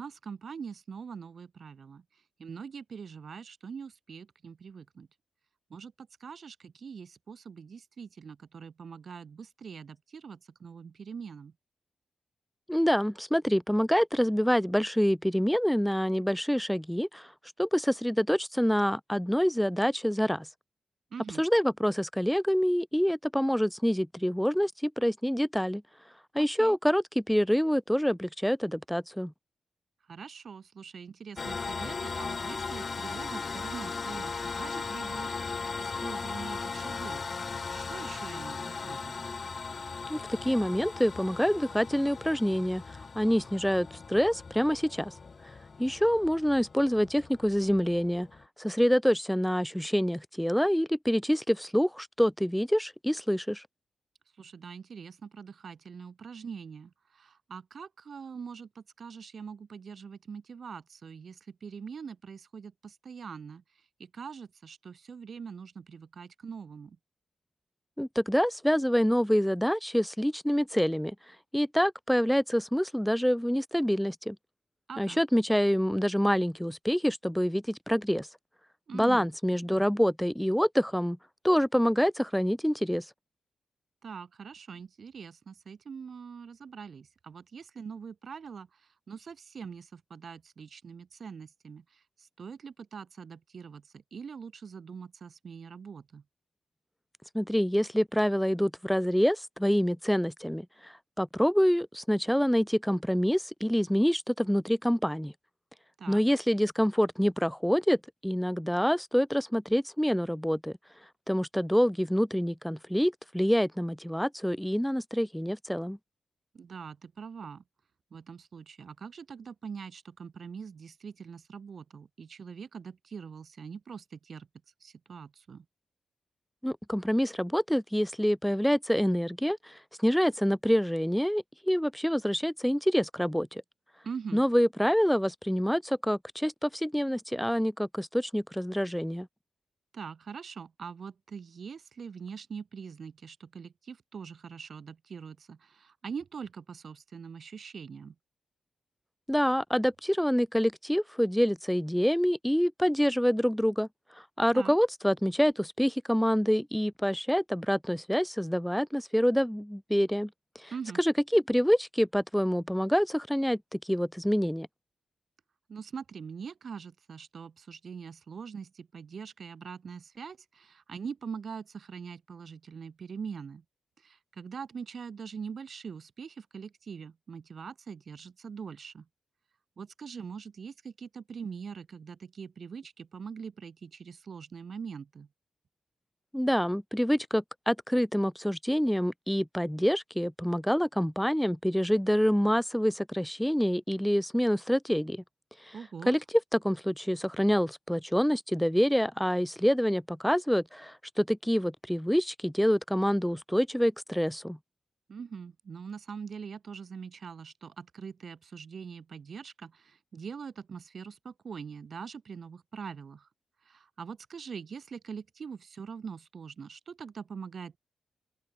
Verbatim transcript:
У нас в компании снова новые правила, и многие переживают, что не успеют к ним привыкнуть. Может, подскажешь, какие есть способы действительно, которые помогают быстрее адаптироваться к новым переменам? Да, смотри, помогает разбивать большие перемены на небольшие шаги, чтобы сосредоточиться на одной задаче за раз. Мгм. Обсуждай вопросы с коллегами, и это поможет снизить тревожность и прояснить детали. А еще Окей. короткие перерывы тоже облегчают адаптацию. Хорошо, слушай, интересные советы. А вот если тревога все равно остается, даже при использовании этих шагов, что еще иногда помогает? Ну, в такие моменты помогают дыхательные упражнения. Они снижают стресс прямо сейчас. Еще можно использовать технику заземления. Сосредоточься на ощущениях тела или перечисли вслух, что ты видишь и слышишь. Слушай, да, интересно про дыхательные упражнения. А как, э, может, подскажешь, я могу поддерживать мотивацию, если перемены происходят постоянно и кажется, что все время нужно привыкать к новому? М, Тогда связывай новые задачи с личными целями. И так появляется смысл даже в нестабильности. А еще Ага. отмечай м, даже маленькие успехи, чтобы видеть прогресс. Мгм. Баланс между работой и отдыхом тоже помогает сохранить интерес. Так, хорошо, интересно, с этим э, разобрались. А вот если новые правила, ну, совсем не совпадают с личными ценностями, стоит ли пытаться адаптироваться или лучше задуматься о смене работы? Смотри, если правила идут вразрез с твоими ценностями, попробуй сначала найти компромисс или изменить что-то внутри компании. Но Так. если дискомфорт не проходит, иногда стоит рассмотреть смену работы, потому что долгий внутренний конфликт влияет на мотивацию и на настроение в целом. Да, ты права в этом случае. А как же тогда понять, что компромисс действительно сработал, и человек адаптировался, а не просто терпит с- ситуацию? Ну, компромисс работает, если появляется энергия, снижается напряжение и вообще возвращается интерес к работе. Мгм. Новые правила воспринимаются как часть повседневности, а не как источник раздражения. Так, хорошо. А вот есть ли внешние признаки, что коллектив тоже хорошо адаптируется, а не только по собственным ощущениям? Да, адаптированный коллектив делится идеями и поддерживает друг друга. А Так. руководство отмечает успехи команды и поощряет обратную связь, создавая атмосферу доверия. Мгм. Скажи, какие привычки, по-твоему, помогают сохранять такие вот изменения? Ну смотри, мне кажется, что обсуждение сложностей, поддержка и обратная связь, они помогают сохранять положительные перемены. Когда отмечают даже небольшие успехи в коллективе, мотивация держится дольше. Вот скажи, может, есть какие-то примеры, когда такие привычки помогли пройти через сложные моменты? Да, м, привычка к открытым обсуждениям и поддержке помогала компаниям пережить даже массовые сокращения или смену стратегии. Ого. Коллектив в таком случае сохранял сплоченность и доверие, а исследования показывают, что такие вот привычки делают команду устойчивой к стрессу. Мгм. Ну, на самом деле я тоже замечала, что открытые обсуждения и поддержка делают атмосферу спокойнее, даже при новых правилах. А вот скажи, если коллективу все равно сложно, что тогда помогает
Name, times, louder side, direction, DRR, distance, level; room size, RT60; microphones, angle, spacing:
voice 1, 0.0-2.0 2.4-5.1 5.7-11.5 21.1-21.4 26.4-26.8 30.1-35.5 35.8-39.3 54.4-63.6 64.0-67.0 74.9-75.2 78.9-79.3 84.0-88.8 89.1-96.2 106.0-106.2 116.5-117.6 118.1-124.5 124.8-125.6 134.0-134.4 139.9-148.1 154.5-154.8 160.7-161.0 165.7-173.6 174.0-179.1 179.8-185.3 195.7-196.2 205.1-213.3 213.6-217.8, right 6 dB, 60° right, 1.3 m, -43 dB
voice 2, 12.7-17.3 17.6-20.5 21.4-25.8 26.3-29.3 40.1-42.8 43.2-45.1 45.8-48.3 48.6-53.6 68.0-71.2 71.5-74.4 75.0-78.3 78.9-81.2 81.4-83.0 97.3-105.3 106.1-108.0 108.2-110.7 111.3-116.0 126.6-133.6 134.3-139.3 149.3-153.9 154.4-160.3 160.6-160.7 161.0-164.7 186.3-195.2 195.7-195.8 196.1-196.2 196.5-204.6, equal, ahead, 0.3 m, -26 dB
sound 1, 31.4-48.5, left 4 dB, 45° left, 0.9 m, -38 dB
open air
wide cardioid pair, 110°, 0 cm